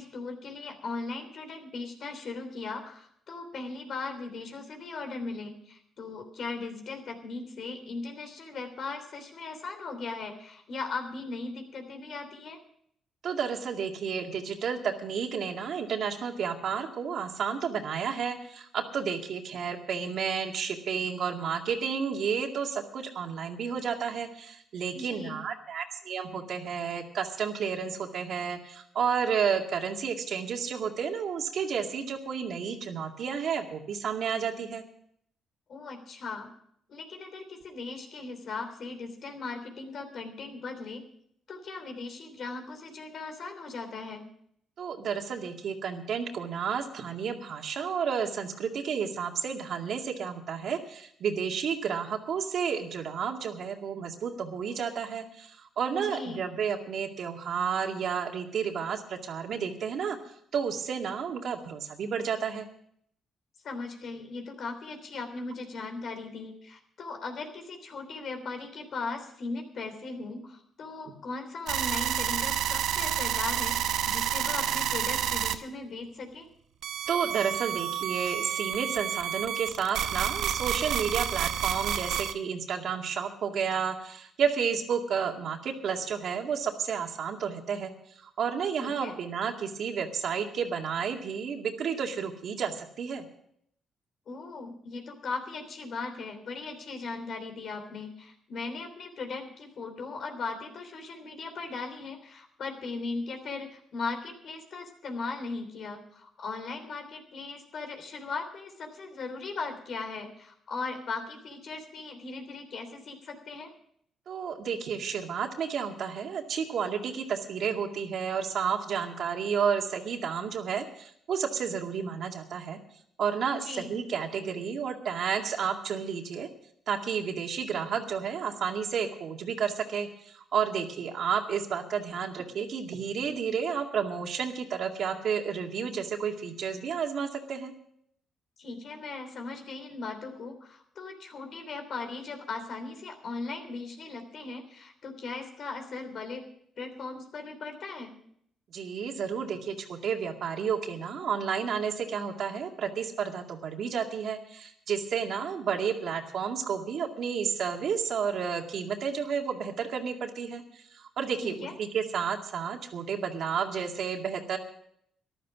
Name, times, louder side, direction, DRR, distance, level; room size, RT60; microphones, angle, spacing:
voice 1, 0.0-12.6 24.9-25.4 35.7-36.5 36.9-41.0 41.5-44.2 55.9-56.4 63.6-76.5 88.8-89.1 94.3-113.7 123.5-123.9 138.6-146.4 146.8-148.1 161.4-161.7, left 3 dB, 60° left, 6 dB, 3.3 m, -38 dB
voice 2, 13.2-34.8 44.8-60.2 60.5-62.7 77.1-87.9 88.2-93.3 114.3-122.8 123.2-126.5 126.9-137.7 148.7-164.6, right 7 dB, 65° right, 4 dB, 2.1 m, -31 dB
sound 1, 71.7-75.6 76.8-82.3, right 10 dB, 80° right, 0.8 m, -29 dB
14.0 x 12.0 x 6.2 m, 0.68 s
cardioid pair, 90°, 0 cm